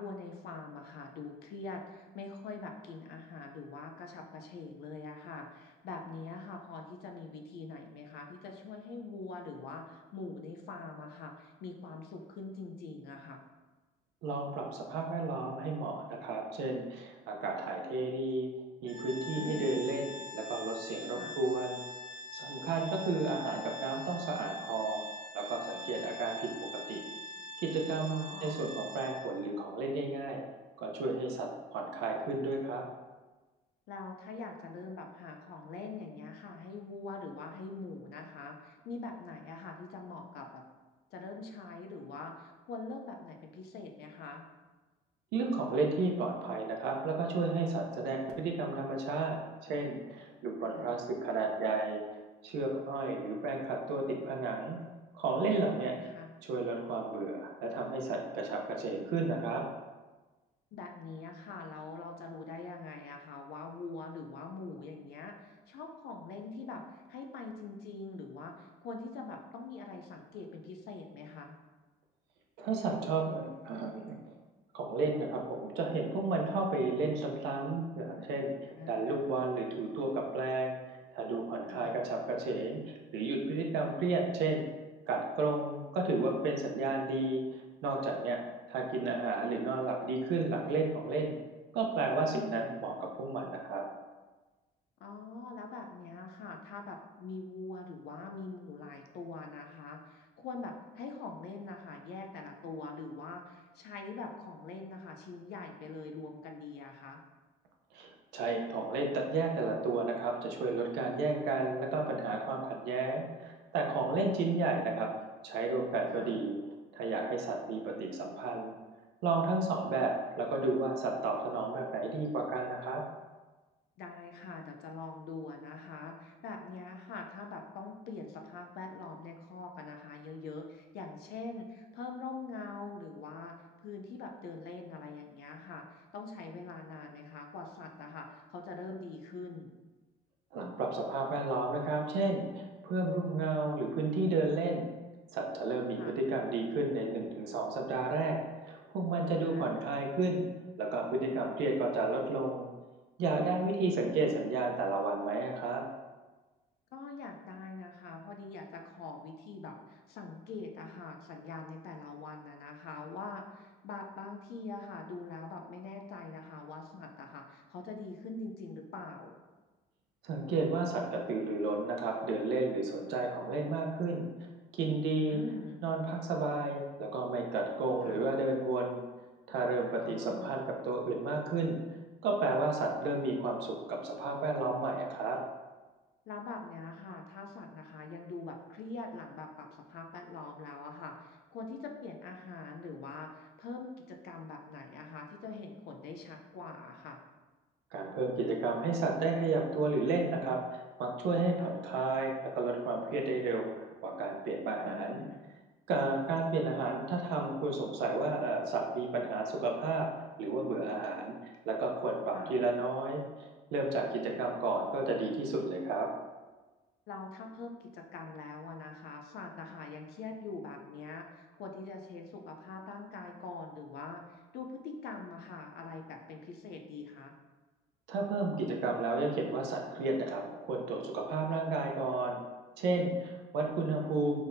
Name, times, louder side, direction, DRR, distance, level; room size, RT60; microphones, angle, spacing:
voice 1, 0.0-13.4 19.3-19.8 21.1-21.4 28.1-28.6 33.9-40.6 41.1-44.5 50.6-51.0 55.7-56.3 60.7-71.6 78.8-79.3 81.7-82.0 92.3-92.6 95.0-107.2 116.1-116.3 124.0-139.8 146.0-146.2 149.3-149.9 156.9-169.4 175.3-175.9 178.0-178.2 180.0-180.7 186.3-197.2 201.6-201.7 204.8-205.5 212.3-212.5 217.1-227.4 231.5-231.6, left 4 dB, 70° left, 4 dB, 0.6 m, -44 dB
voice 2, 14.2-18.5 18.8-21.8 22.3-25.0 25.3-26.5 26.9-27.0 27.6-30.4 30.8-32.8 45.3-54.8 55.1-56.0 56.4-59.7 72.6-74.2 74.7-80.8 81.1-84.7 85.1-88.4 88.7-91.4 91.7-93.8 107.9-115.1 115.4-116.6 116.9-118.7 119.2-123.0 140.5-144.9 145.3-148.4 148.6-150.4 150.8-152.7 153.2-155.8 170.2-174.3 174.8-175.4 175.8-179.0 179.5-181.8 182.2-185.4 197.9-205.2 205.9-210.1 210.4-216.1 228.1-232.4 232.8-234.4, right 3 dB, 85° right, 1 dB, 0.7 m, -32 dB
Organ, 18.9-29.5, left 1 dB, 85° left, 1.2 m, -44 dB
4.0 x 3.4 x 2.6 m, 1.2 s
cardioid pair, 110°, 17 cm